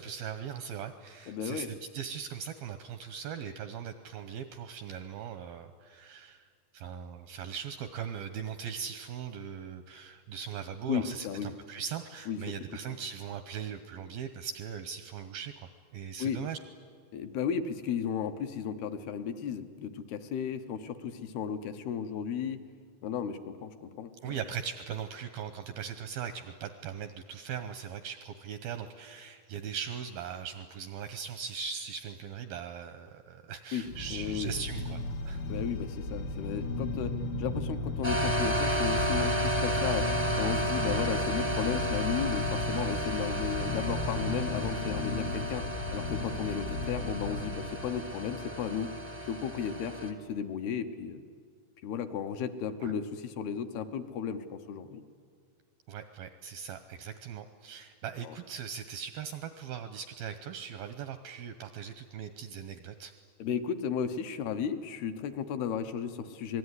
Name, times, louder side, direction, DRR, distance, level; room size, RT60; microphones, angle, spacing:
voice 1, 0.0-6.5 6.7-16.6 24.2-35.4 52.8-52.9 55.9-63.1, right 7 dB, 80° right, 9 dB, 2.2 m, -40 dB
voice 2, 1.3-1.7 10.9-11.5 12.3-12.5 12.9-13.0 16.2-16.4 17.1-22.6 23.0-24.4 33.7-33.8 34.1-34.5 35.5-37.1 37.4-40.1 40.3-45.6 45.9-48.9 49.3-51.2 51.8-55.0 58.2-58.4 63.4-66.6, left 7 dB, 70° left, 9 dB, 2.8 m, -34 dB
sound 1, 33.8-47.5, left 1 dB, 90° left, 4.9 m, -36 dB
sound 2, 38.0-50.1, equal, 20° right, 0.7 m, -32 dB
27.0 x 20.5 x 9.7 m, 2.1 s
omnidirectional pair, 5.2 m